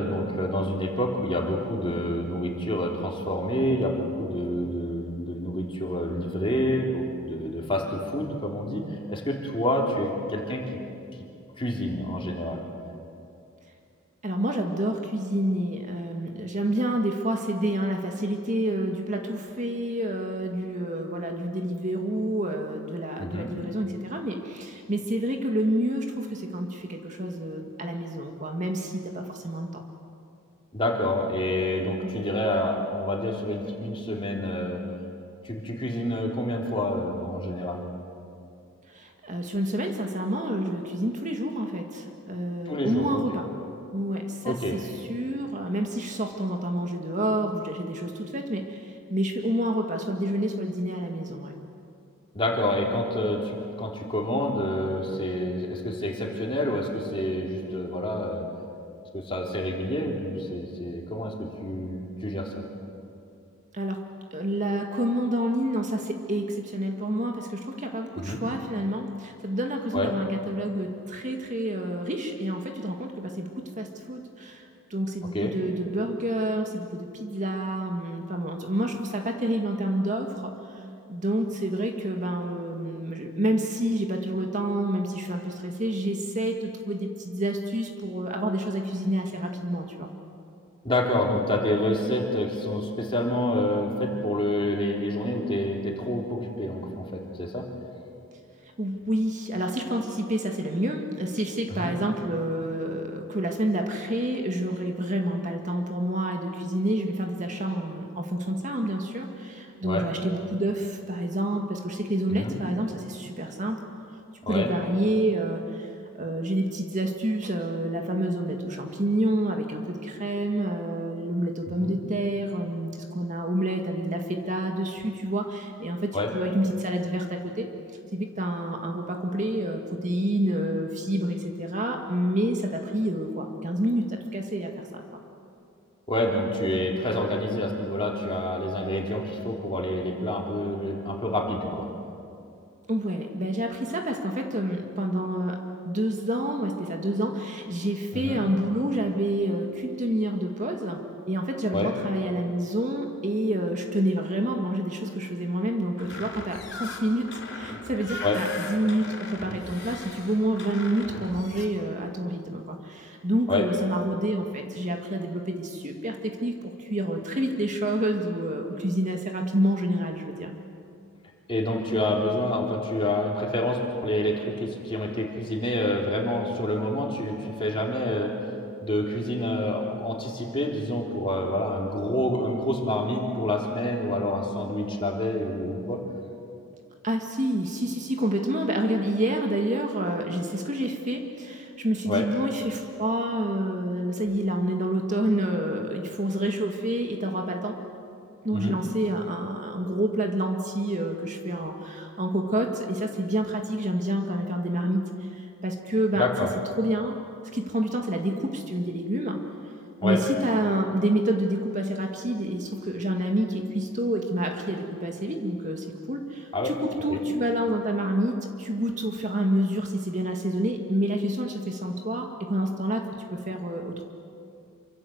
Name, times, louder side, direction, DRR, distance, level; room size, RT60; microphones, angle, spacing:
voice 1, 0.0-8.8 9.1-10.6 11.6-12.6 23.2-23.5 30.7-34.8 35.4-37.8 42.7-43.4 44.4-44.8 52.3-53.5 53.8-58.5 59.1-62.5 68.2-68.4 69.9-70.1 75.3-75.5 90.8-97.7 101.7-101.9 109.8-110.1 112.3-112.5 114.5-114.7 121.8-121.9 126.1-126.3 136.1-141.9 148.1-148.4 151.7-151.9 158.2-158.4 163.5-163.7 171.5-178.3 178.8-186.0 192.1-192.3 198.5-198.8 206.2-206.5 210.0-210.2 216.5-216.7 217.1-217.2, left 1 dB, 25° left, 0 dB, 3.8 m, -28 dB
voice 2, 14.2-29.8 38.9-43.4 43.9-44.8 45.1-51.5 63.7-64.0 64.3-74.6 74.9-80.5 81.1-90.1 98.8-113.8 114.5-115.9 116.2-127.7 128.1-135.0 142.9-145.6 145.9-151.0 151.3-166.5 166.8-170.5 187.0-197.8 198.4-206.2 206.8-207.2 207.5-209.4 210.0-224.0, right 1 dB, 35° right, 3 dB, 2.1 m, -28 dB
sound 1, 156.0-161.7, left 3 dB, 55° left, 4.2 m, -39 dB
27.5 x 25.0 x 8.0 m, 2.4 s
head